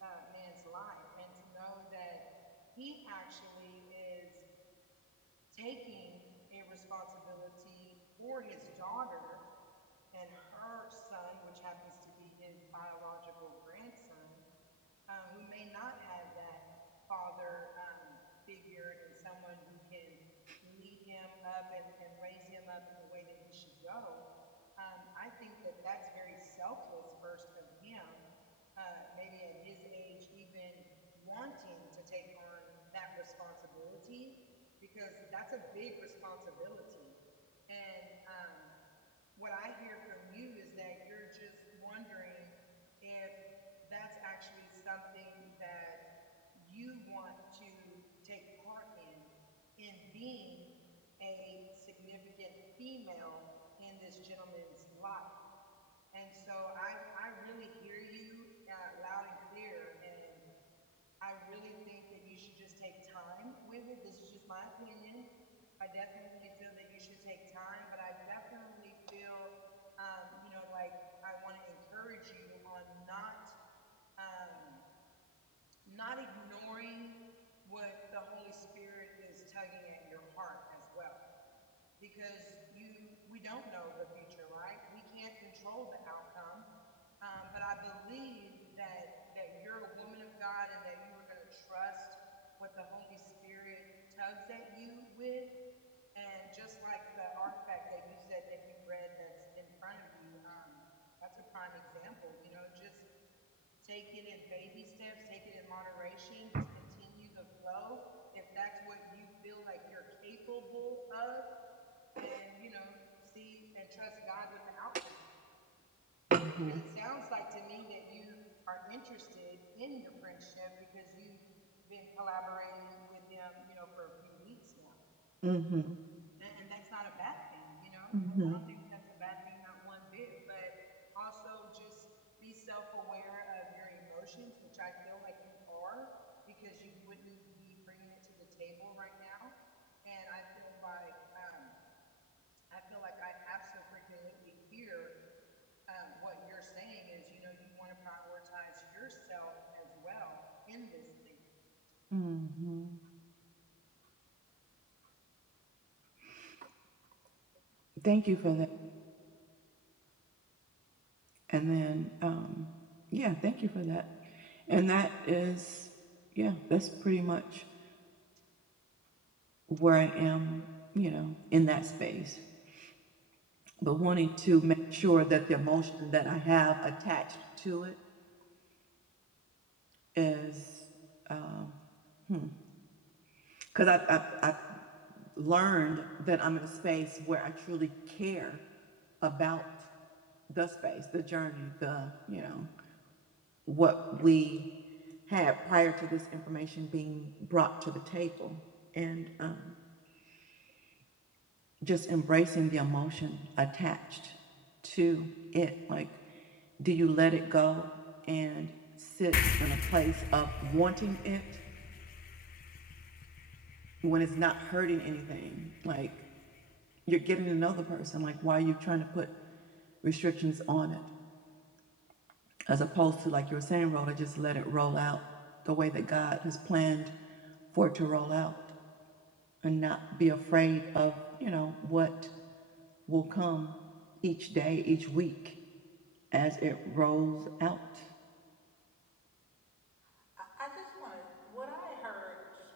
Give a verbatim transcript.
uh, man's life, and to know that he actually is taking a responsibility for his daughter and her son, which happens to be his biological grandson, uh, who may not have that father um, figure and someone who can lead him up and, and raise him up in the way that he should go. Um, I think that that's very selfless first of him, uh, maybe at his age even wanting to take on that responsibility, because that's a big responsibility. And um, what I hear from you is that you're just wondering if that's actually something that you want to take part in, in being a significant female in this gentleman's life. And so I, I really hear you uh, loud and clear, and I really think that you should just take time with it. This is just my opinion. I definitely feel that you should take time, but I definitely feel, um, you know, like I want to encourage you on not, um, not ignoring what the Holy Spirit is tugging at your heart as well. Because you, we don't know the future, right? We can't control the outcome, um, but I believe that, that you're a woman of God and that you are going to trust what the Holy Spirit tugs at you with. And just like the artifact that you said that you read that's in front of you, um, that's a prime example. You know, just take it in baby steps, take it in moderation, just continue the flow. If that's what you feel like you're capable of, and, you know, see and trust God with the outcome. Mm-hmm. It sounds like to me that you are interested in your friendship because you've been collaborating with him, you know, for a few weeks now. Mm-hmm. And, and that's not a bad thing, you know. Mm-hmm. I don't think that's a bad thing, not one bit. But also just be self-aware of your emotions, which I feel like you are, because you wouldn't be bringing it to the table right now. And I feel like um, I feel like I absolutely hear um, what you're saying is, you know, you want to prioritize yourself as well in this thing. Mm-hmm. Thank you for that. And then, um, yeah, thank you for that. And that is, yeah, that's pretty much where I am, you know, in that space. But wanting to make sure that the emotion that I have attached to it is, um, hmm. Because I, I, I learned that I'm in a space where I truly care about the space, the journey, the, you know, what we had prior to this information being brought to the table. And um, just embracing the emotion attached to it. Like, do you let it go and sit in a place of wanting it when it's not hurting anything? Like, you're getting another person. Like, why are you trying to put restrictions on it? As opposed to, like you were saying, Rhoda, just let it roll out the way that God has planned for it to roll out, and not be afraid of, you know, what will come each day, each week as it rolls out. I just want to, what I heard just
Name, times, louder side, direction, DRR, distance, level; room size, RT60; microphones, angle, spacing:
voice 1, 0.0-2.2 2.8-4.3 5.5-9.4 10.1-14.4 15.1-16.7 17.1-18.2 18.5-20.2 20.6-24.2 24.8-28.2 28.8-30.8 31.1-34.3 34.8-37.1 37.7-38.7 39.4-42.5 43.0-43.4 43.8-46.0 46.5-49.3 49.8-50.7 51.2-53.5 53.8-55.3 56.1-60.4 61.2-65.2 65.8-69.5 70.0-71.0 71.2-73.5 74.2-74.8 75.9-77.1 77.6-81.2 82.0-86.6 87.2-92.1 92.6-93.9 94.2-95.5 96.1-100.8 101.2-103.0 103.8-108.0 108.3-111.5 112.2-113.0 113.3-115.1 116.7-118.4 118.7-121.4 121.8-125.0 126.4-128.2 128.4-130.7 131.1-132.1 132.4-136.1 136.5-139.5 140.0-141.7 142.7-145.1 145.9-151.4, right 3 dB, 65° right, 2 dB, 2.1 m, -49 dB
voice 2, 116.3-116.8 125.4-126.0 128.1-128.6 152.1-153.0 156.2-156.6 158.0-158.7 161.5-162.7 163.1-165.9 166.4-167.6 169.7-170.7 170.9-172.9 173.8-178.0 180.1-180.9 181.3-181.8 182.3-182.5 183.5-184.6 185.4-188.6 189.2-189.6 190.5-192.7 193.7-194.7 195.3-198.6 198.9-199.8 200.3-200.6 201.8-204.4 204.8-207.9 208.3-208.7 209.0-211.6 214.0-216.1 217.1-219.3 220.0-221.0 222.6-225.2 225.6-228.5 229.6-232.1 233.1-233.7 234.2-235.5 236.3-238.1, right 4 dB, 35° right, 11 dB, 0.5 m, -31 dB
sound 1, 209.3-216.1, left 5 dB, 40° left, 0.5 m, -38 dB
voice 3, 240.4-242.7, equal, 10° right, -1 dB, 5.0 m, -46 dB
22.5 x 16.5 x 9.8 m, 2.3 s
head